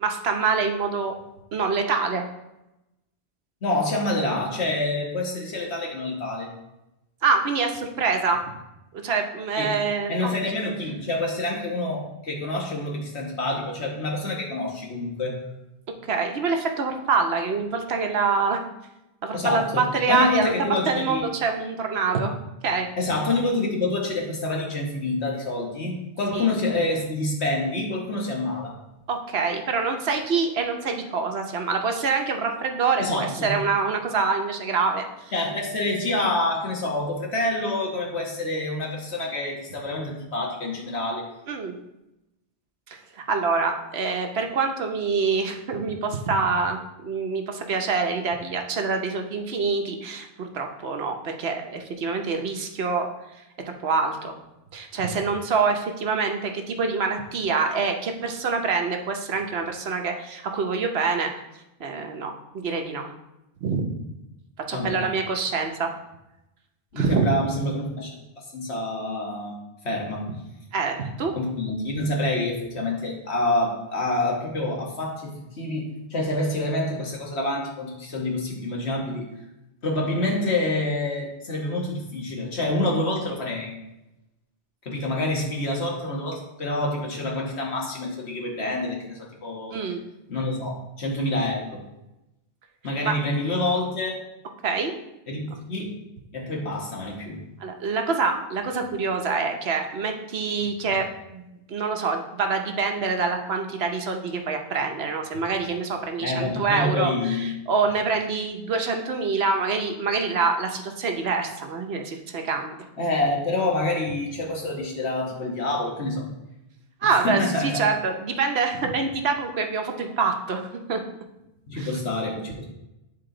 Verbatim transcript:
Ma sta male in modo non letale? No, si ammalerà, cioè può essere sia letale che non letale. Ah, quindi è a sorpresa. Cioè, sì. eh, e non sai nemmeno chi, cioè può essere anche uno che conosci, uno che ti sta antipatico, cioè una persona che conosci comunque. Ok, tipo l'effetto farfalla, che ogni volta che la, la farfalla esatto. sbatte le ali, dall'altra parte del mondo c'è un tornado. Ok. Esatto, ogni volta che tipo tu accedi a questa valigia infinita di soldi, qualcuno sì. si, eh, li spendi, qualcuno si ammala. Ok, però non sai chi e non sai di cosa si ammala. Può essere anche un raffreddore, esatto. può essere una, una cosa invece grave. Cioè, può essere sia, che ne so, tuo fratello, come può essere una persona che ti sta veramente antipatica in generale. Mm. Allora, eh, per quanto mi, mi, possa, mi possa piacere l'idea di accedere a dei soldi infiniti, purtroppo no, perché effettivamente il rischio è troppo alto. Cioè, se non so effettivamente che tipo di malattia e che persona prende, può essere anche una persona che, a cui voglio bene, eh, no, direi di no. Faccio appello alla mia coscienza. Mi sembra, mi sembra abbastanza ferma. Eh, tu? Io non saprei effettivamente a, a, proprio a fatti effettivi, cioè se avessi veramente questa cosa davanti con tutti i soldi possibili immaginabili, probabilmente sarebbe molto difficile. Cioè, una o due volte lo farei. Capito? Magari sfidi la sorte una volta, però tipo c'è la quantità massima di soldi che puoi prendere, che ne so, tipo, mm. non lo so, centomila euro. Magari Ma... li prendi due volte, ok, e riparti e poi basta, ma non più. Allora, la cosa, la cosa curiosa è che metti che, non lo so, vada a dipendere dalla quantità di soldi che vai a prendere, no? Se magari, che ne so, prendi eh, cento euro poi... o ne prendi duecentomila, magari, magari la, la situazione è diversa, magari la situazione cambia. Eh, però magari, cioè, questo lo deciderà tipo il diavolo, che ne so. Ah, beh, sì, certo, dipende dall'entità con cui abbiamo fatto il patto. Ci può stare, ci può stare.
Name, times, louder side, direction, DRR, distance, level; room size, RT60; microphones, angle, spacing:
voice 1, 0.0-1.1 1.5-2.2 7.2-8.4 8.9-10.3 16.0-18.6 19.2-22.3 22.6-22.9 26.3-26.5 29.1-35.3 41.5-41.7 42.9-53.1 53.8-54.3 54.7-61.3 61.8-63.1 63.6-63.9 64.7-65.9 66.9-67.3 70.7-71.3 89.7-90.0 93.0-93.2 94.6-94.9 97.6-101.4 101.7-112.7 117.0-121.0 121.8-121.9, right 4 dB, 70° right, 4 dB, 1.0 m, -25 dB
voice 2, 3.6-6.5 9.6-9.8 10.1-12.0 12.2-15.4 19.3-21.2 23.0-28.8 33.0-33.5 35.3-41.3 64.7-65.1 66.9-68.1 68.5-69.6 69.8-70.3 71.3-79.3 79.8-83.7 84.8-89.8 90.3-91.8 92.8-94.2 95.3-95.9 96.3-97.4 106.2-107.5 113.0-116.2 117.1-117.9 121.7-122.6, left 2 dB, 80° left, -1 dB, 1.6 m, -27 dB
9.5 x 3.8 x 3.8 m, 0.92 s
omnidirectional pair, 1.1 m